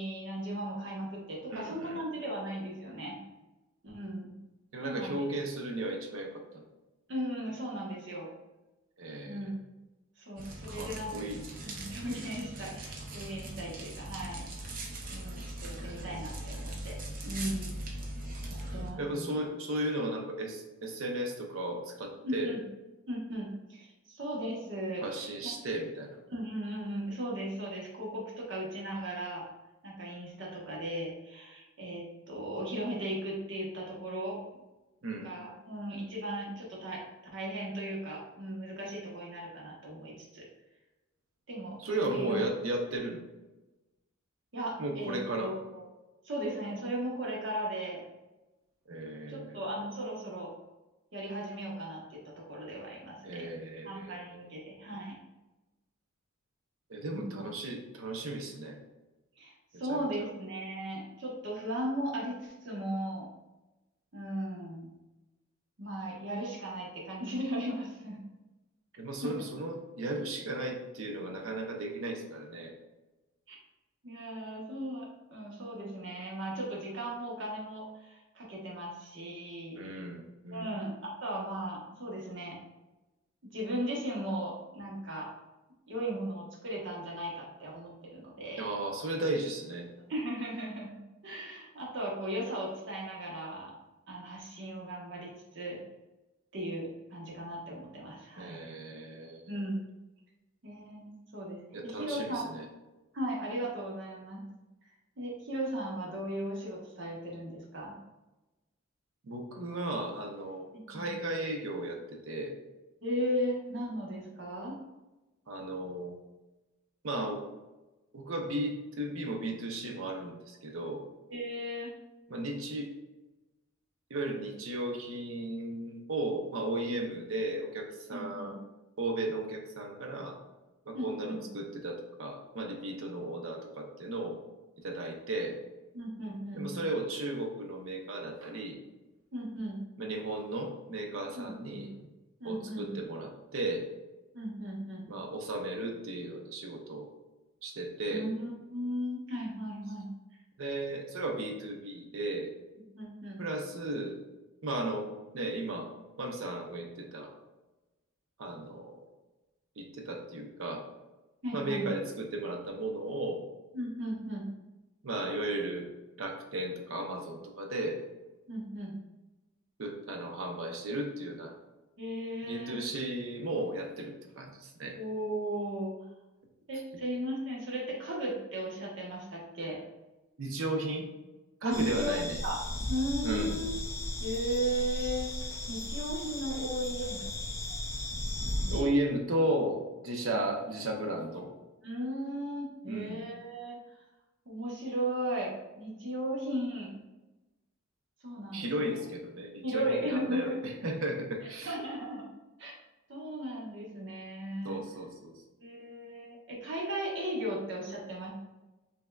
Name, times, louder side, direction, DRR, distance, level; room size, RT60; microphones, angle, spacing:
voice 1, 0.0-3.2 3.8-4.3 4.8-5.2 7.1-8.3 9.3-9.5 10.2-11.2 11.6-14.5 15.1-17.0 17.2-17.8 18.5-19.4 22.2-22.6 23.1-25.0 26.3-29.4 29.8-34.4 35.2-37.0 37.3-40.4 41.5-42.4 44.5-45.8 46.2-48.0 49.3-50.5 51.1-53.5 53.8-55.1 57.1-57.4 59.4-63.3 64.1-65.0 65.8-68.2 69.2-69.3 73.5-73.6 74.0-79.8 80.5-82.6 83.4-85.3 85.9-88.7 90.1-93.7 94.1-95.8 96.5-98.6 99.5-99.8 100.6-102.5 103.1-104.4 105.2-107.9 110.7-111.1 113.0-114.7 121.3-121.9 126.9-127.0 128.1-128.5 130.9-131.4 135.9-136.8 139.3-139.8 141.4-141.9 142.4-142.9 144.3-145.1 148.1-150.1 152.9-153.4 161.4-161.9 163.7-164.5 168.5-169.0 172.0-172.8 174.9-175.9 176.7-179.8 181.6-182.1 182.4-182.6 182.9-183.7 184.2-185.3 185.7-187.3 188.7-188.9 190.3-190.4 191.8-194.0 194.5-197.0 198.2-199.0 199.6-200.6 201.6-202.2 202.6-202.8 203.1-204.8 205.6-208.3, right 1 dB, 60° right, -3 dB, 1.2 m, -36 dB
voice 2, 1.5-2.0 4.7-6.6 9.0-9.5 10.7-11.4 15.8-16.2 19.0-22.6 25.0-26.2 35.0-35.3 41.8-43.2 44.8-45.5 48.9-49.7 53.2-54.4 56.9-58.8 60.0-60.1 69.0-72.7 79.7-80.7 88.6-89.9 98.4-99.5 101.7-102.6 109.2-112.0 112.3-112.5 115.5-116.1 117.0-117.4 118.1-121.0 122.3-122.9 124.1-128.6 129.0-130.4 130.9-134.4 134.8-135.6 136.5-138.8 140.0-142.1 142.4-143.9 145.1-147.1 147.6-148.3 150.6-152.5 153.4-154.2 154.6-155.1 155.3-155.9 156.2-157.3 158.4-158.9 159.8-160.8 161.5-163.4 165.0-165.9 166.2-168.0 169.8-171.5 172.5-175.0 180.4-181.1 181.6-182.4 183.2-183.6 188.7-191.5 192.9-193.2 198.5-201.8 204.6-205.3, right 1 dB, 80° right, 3 dB, 0.7 m, -35 dB
sound 1, 10.4-18.9, right 1 dB, 40° right, 0.6 m, -40 dB
sound 2, 181.7-188.8, left 1 dB, 15° left, 0.4 m, -36 dB
5.4 x 2.7 x 2.3 m, 1.1 s
head